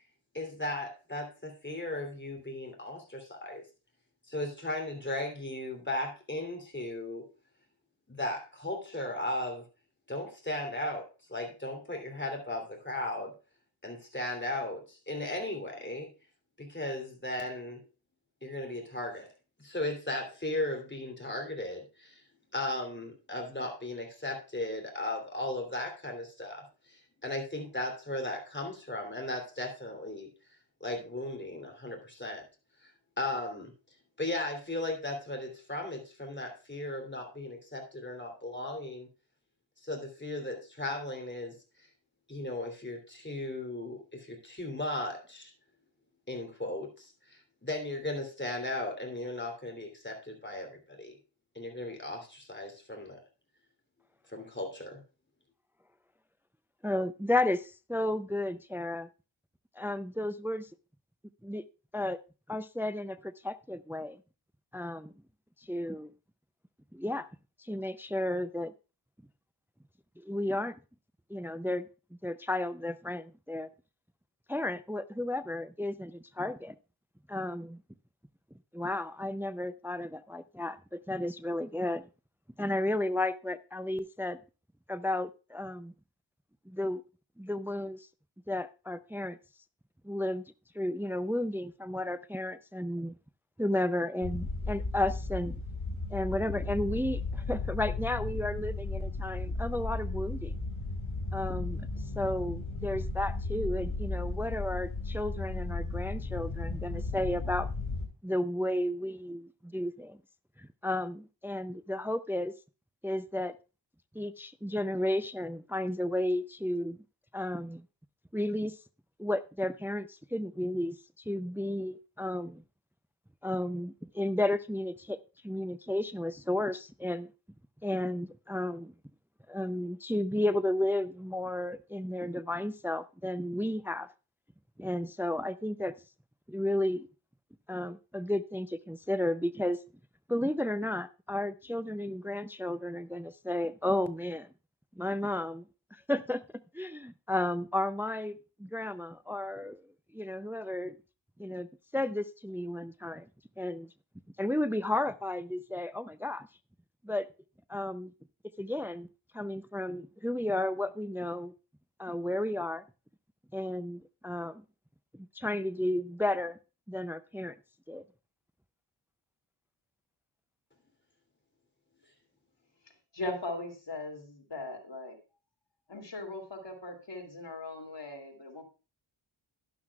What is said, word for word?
is that that's the fear of you being ostracized. So it's trying to drag you back into that culture of don't stand out. Like, don't put your head above the crowd and stand out in any way, because then you're going to be a target. So it's that fear of being targeted, um, of not being accepted, of all of that kind of stuff. And I think that's where that comes from. And that's definitely like wounding, one hundred percent. Um, but yeah, I feel like that's what it's from. It's from that fear of not being accepted or not belonging. So the fear that's traveling is, you know, if you're too, if you're too much, in quotes, then you're going to stand out and you're not going to be accepted by everybody. And you're going to be ostracized from the, from culture. Oh, that is so good, Tara. Um, those words uh, are said in a protective way, um, to, yeah, to make sure that we aren't, you know, their their child, their friend, their parent, wh- whoever isn't a target. Um, wow, I never thought of it like that, but that is really good. And I really like what Ali said about um, the the wounds that our parents lived through, you know, wounding from what our parents and whomever and and us and and whatever. And we right now we are living in a time of a lot of wounding. Um, so there's that too. And you know, what are our children and our grandchildren going to say about the way we do things? Um, and the hope is is that each generation finds a way to um, release what their parents couldn't release, to be um, um, in better communica- communication with Source, and and um, um, to be able to live more in their divine self than we have. And so I think that's really um, a good thing to consider, because believe it or not, our children and grandchildren are going to say, oh man, my mom um, or my grandma or, you know, whoever, you know, said this to me one time. And and we would be horrified to say, oh my gosh. But um, it's again coming from who we are, what we know, uh, where we are, and um, trying to do better than our parents did. Jeff always says that, like, I'm sure we'll fuck up our kids in our own way, but it won't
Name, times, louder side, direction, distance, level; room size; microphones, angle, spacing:
voice 1, 0.3-3.6 4.3-7.3 8.1-9.6 10.1-13.3 13.8-16.1 16.6-17.8 18.4-19.3 19.6-22.2 22.5-30.3 30.8-32.4 32.8-32.9 33.2-33.7 34.2-39.1 39.8-41.6 42.3-45.5 46.3-51.1 51.5-53.2 54.3-55.0, left 1 dB, 25° left, 3.1 m, -36 dB
voice 2, 56.8-59.1 59.8-60.7 61.4-61.6 61.9-62.2 62.5-64.2 64.7-65.1 65.6-66.1 66.9-67.3 67.6-68.7 70.2-70.8 71.3-71.9 72.2-73.7 74.5-76.8 77.3-77.8 78.7-82.1 82.6-84.4 84.9-85.9 86.7-87.0 87.4-88.1 88.5-89.4 90.0-90.4 90.7-93.1 93.6-95.6 96.1-100.5 101.3-101.9 102.2-107.7 108.2-110.2 110.6-112.5 113.0-113.5 114.1-117.0 117.3-117.8 118.3-118.8 119.2-121.0 121.3-122.6 123.4-125.2 125.4-127.3 127.8-128.9 129.5-134.1 134.8-135.9 136.5-137.1 137.7-139.8 140.3-144.5 145.0-145.6 145.9-146.4 146.7-149.8 150.1-151.0 151.4-153.3 153.6-153.9 154.4-156.5 157.0-157.3 157.7-158.1 158.6-159.1 159.3-161.5 162.0-162.8 163.5-164.6 165.3-166.6 166.9-167.6 167.9-168.0, left 1 dB, 5° right, 0.4 m, -33 dB
sound 1, 94.2-108.1, left 3 dB, 85° left, 2.0 m, -35 dB
voice 3, 173.1-175.2 175.9-178.6, left 2 dB, 65° left, 2.8 m, -39 dB
12.0 x 11.5 x 2.3 m
wide cardioid pair, 65°, 47 cm